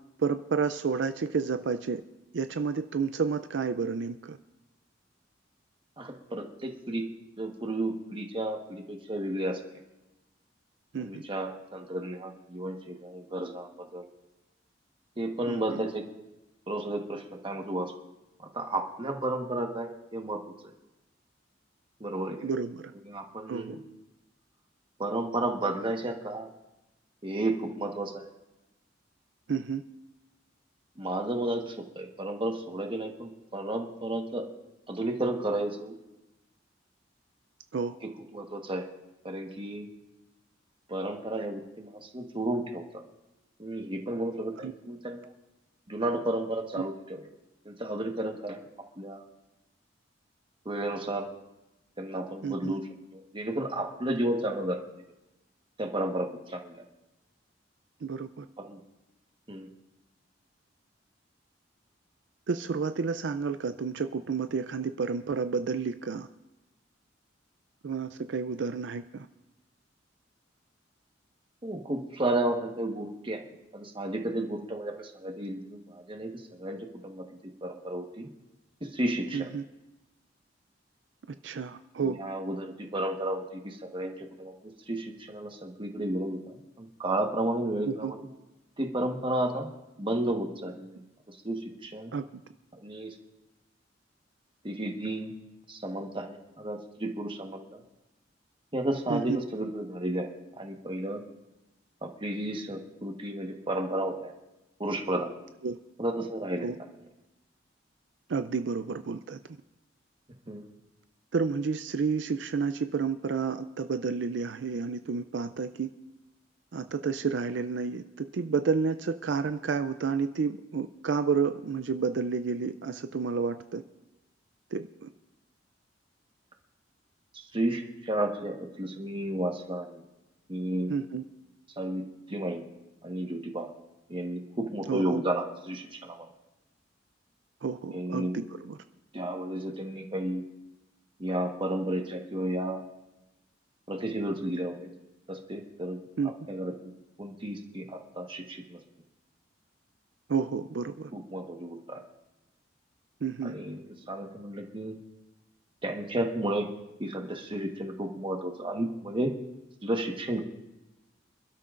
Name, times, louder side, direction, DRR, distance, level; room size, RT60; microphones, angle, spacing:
voice 1, 0.2-2.0 2.3-4.4 10.9-11.2 15.5-15.6 22.4-22.9 23.5-23.8 29.5-29.8 37.7-37.9 44.6-44.7 52.4-52.8 58.0-58.5 62.5-66.3 67.8-69.3 79.3-79.6 81.4-82.2 87.9-88.1 92.1-92.3 99.1-99.4 105.6-105.8 106.6-106.8 108.3-109.4 111.3-115.9 116.7-123.8 124.7-125.1 130.9-131.2 134.9-135.2 137.6-138.8 146.2-146.3 150.3-151.1 153.2-153.5, right 5 dB, 70° right, 10 dB, 0.4 m, -30 dB
voice 2, 6.0-7.1 7.4-9.6 11.0-14.1 15.2-16.0 16.7-17.9 18.5-20.5 22.0-22.5 23.0-23.8 25.0-26.5 27.2-28.3 31.0-34.5 34.9-36.0 38.0-38.9 39.2-39.9 40.9-43.0 43.6-45.3 45.9-47.2 47.6-48.6 49.0-49.2 50.6-51.3 52.0-54.8 55.8-56.8 58.6-58.8 59.5-59.7 71.6-73.4 73.7-78.3 78.8-79.5 82.0-88.3 88.8-89.7 90.0-91.0 91.3-92.1 92.8-93.2 94.6-95.3 95.7-97.8 98.7-100.3 100.6-101.2 102.0-104.3 104.8-105.3 106.0-106.7 110.5-110.7 127.3-130.0 130.5-130.9 131.8-132.6 133.0-133.7 134.1-136.3 137.9-138.5 139.1-140.4 141.2-142.8 143.9-144.9 145.3-146.0 146.5-146.9 147.2-148.8 151.1-152.0 153.4-155.0 155.8-156.7 157.0-159.3 159.8-160.4, right 1 dB, 30° right, 3 dB, 1.3 m, -32 dB
27.5 x 12.5 x 2.5 m, 0.99 s
head